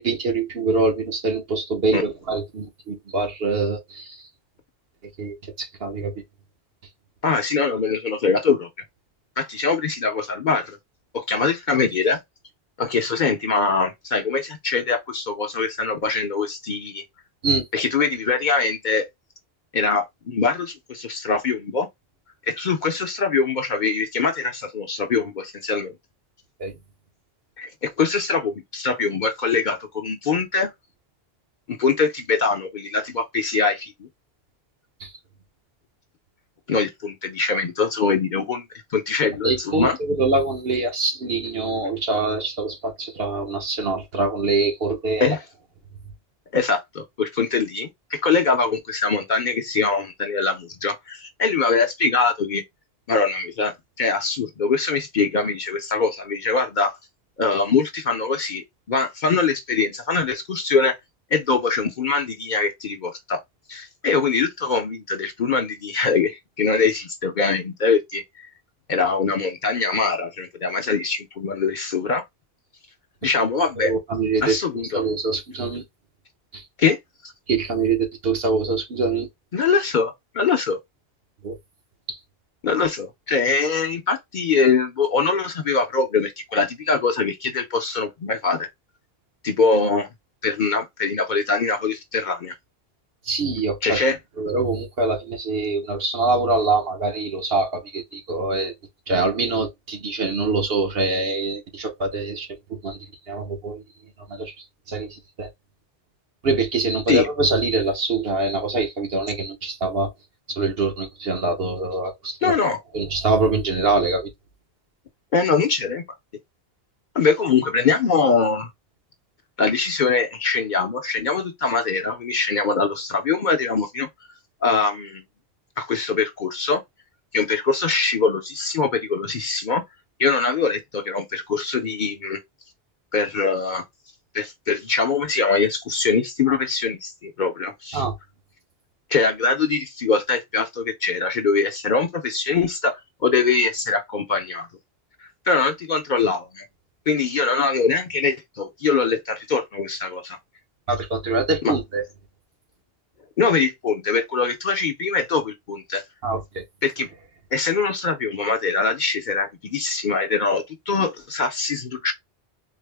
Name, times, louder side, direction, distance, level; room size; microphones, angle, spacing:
voice 1, 0.0-4.2 5.2-6.1 17.4-17.6 26.6-26.7 35.0-35.1 39.4-45.3 73.8-74.6 74.9-75.8 76.5-76.6 77.5-79.3 81.4-81.6 82.1-82.2 93.2-94.0 94.4-98.7 99.1-103.0 103.3-103.8 104.3-104.5 104.9-105.5 106.4-110.1 110.5-112.5 112.9-114.3 137.9-138.1 150.9-152.0 156.2-156.4, right 3 dB, 70° right, 1.1 m, -24 dB
voice 2, 7.2-8.7 9.4-10.8 11.1-12.2 12.8-17.0 17.7-19.1 19.7-21.9 22.5-26.0 27.6-30.7 31.7-34.1 36.7-38.7 38.9-40.0 45.2-45.4 46.5-52.6 53.1-57.0 57.4-61.0 61.3-63.4 63.7-68.5 68.9-72.2 73.2-73.9 74.4-75.0 76.8-77.0 77.2-77.3 79.5-80.8 82.6-88.7 89.4-90.1 90.4-92.5 93.8-94.2 107.1-107.3 112.4-112.8 115.3-116.0 117.1-118.7 119.6-124.1 124.6-125.2 125.8-126.8 127.3-129.8 130.2-132.4 133.1-133.8 134.3-138.0 139.1-144.7 145.2-146.6 147.1-150.4 151.6-151.7 153.4-156.0 156.8-157.1 157.5-162.1, left 4 dB, 55° left, 0.7 m, -23 dB
4.0 x 2.0 x 3.3 m
omnidirectional pair, 1.0 m